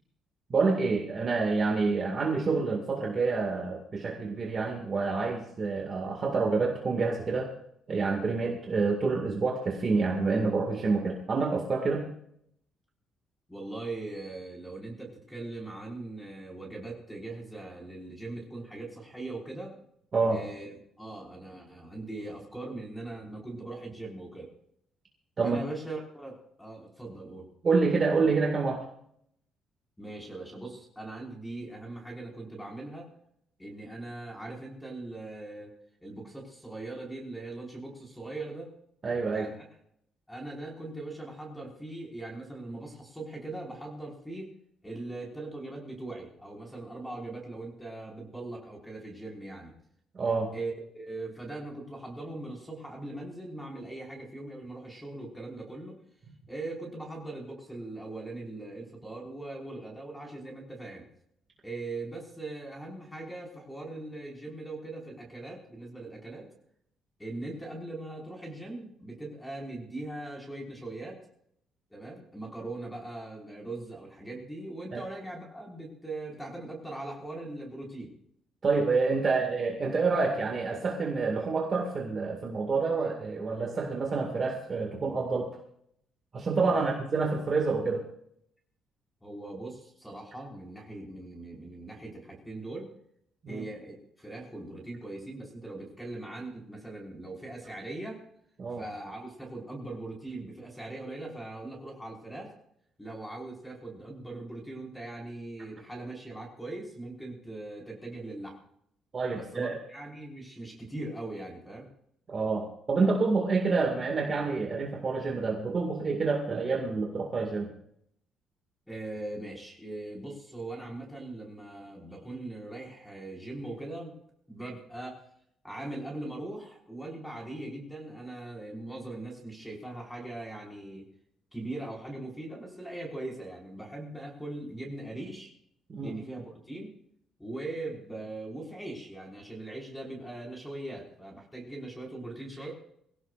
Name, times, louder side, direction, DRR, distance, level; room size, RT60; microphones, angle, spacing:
voice 1, 0.5-7.5 7.9-12.1 20.1-20.4 25.4-25.6 27.6-28.8 39.0-39.5 50.1-50.5 74.9-75.0 78.6-85.5 86.3-88.0 93.4-93.6 98.6-98.8 109.1-109.8 112.3-117.7 135.9-136.1, right 4 dB, 25° right, 0 dB, 2.0 m, -28 dB
voice 2, 13.5-19.8 20.3-24.5 25.4-27.5 30.0-33.1 33.6-35.7 36.0-38.7 39.3-39.7 40.3-44.5 44.8-49.7 50.5-55.9 56.5-61.1 61.6-66.5 67.2-71.3 71.9-78.1 79.2-79.5 86.7-86.9 89.2-92.9 93.5-98.2 98.7-102.5 103.0-108.6 109.3-111.9 118.9-124.1 124.5-125.2 125.6-131.1 131.5-135.5 136.0-136.9 137.4-142.7, right 2 dB, 5° left, -1 dB, 5.1 m, -40 dB
23.0 x 17.0 x 2.5 m, 0.71 s
cardioid pair, 175°, 0 cm